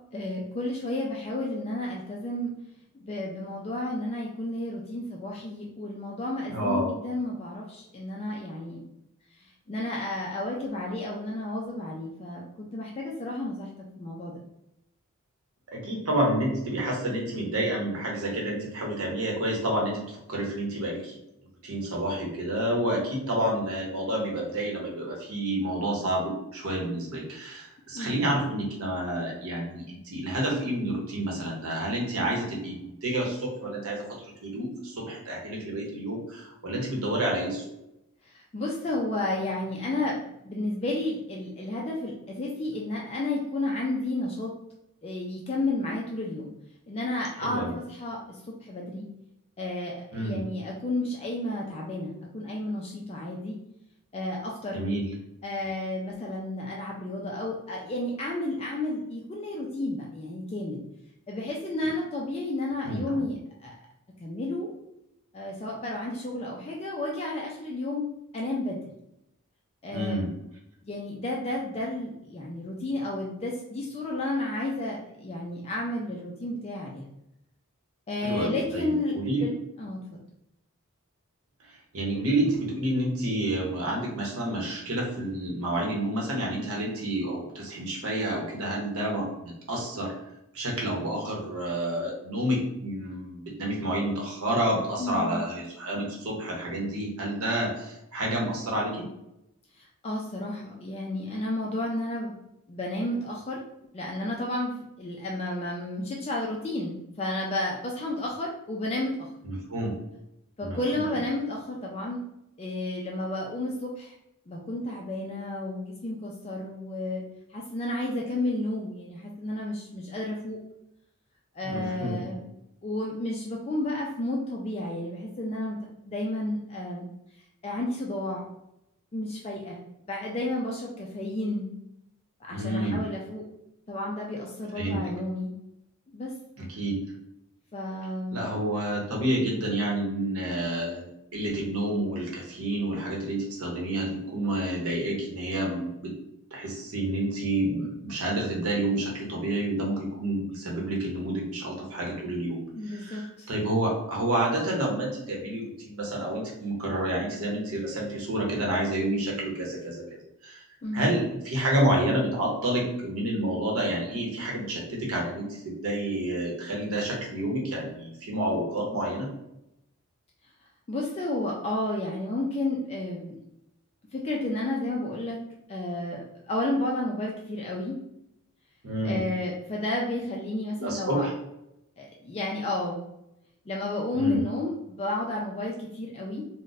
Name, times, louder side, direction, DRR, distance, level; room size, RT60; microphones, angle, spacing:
voice 1, 0.1-2.5 3.0-8.9 9.4-13.7 14.0-14.4 27.9-28.3 38.2-44.5 45.0-46.5 46.9-49.1 49.6-53.6 54.1-54.8 55.4-60.8 61.3-63.7 64.2-64.7 65.3-68.1 68.3-68.8 69.8-70.2 70.8-77.1 78.1-80.0 95.0-95.5 99.8-102.3 102.7-103.6 103.9-109.3 110.6-112.2 112.6-114.1 114.5-117.2 117.5-120.6 121.6-122.5 122.8-125.8 126.1-127.1 127.6-128.5 129.1-129.8 130.1-131.7 132.4-133.4 133.9-135.5 136.1-136.3 137.7-138.4 152.8-153.5 160.8-161.2 170.9-173.4 174.1-175.4 175.7-178.0 179.0-181.3 182.0-183.0 183.7-186.4, left 1 dB, 25° left, -2 dB, 0.3 m, -32 dB
voice 2, 6.5-6.9 15.7-21.2 21.6-37.6 47.4-47.7 50.1-50.4 54.7-55.1 61.8-61.9 62.8-63.2 69.9-70.3 78.2-79.5 81.6-90.1 90.5-99.1 109.4-110.0 110.6-111.0 121.6-122.2 132.5-133.0 134.8-135.0 136.6-137.0 138.3-146.1 146.5-152.6 152.9-160.6 160.9-169.3 178.8-179.2 180.8-181.3 184.1-184.4, right 1 dB, 75° right, -1 dB, 0.8 m, -29 dB
2.4 x 2.1 x 3.9 m, 0.85 s
head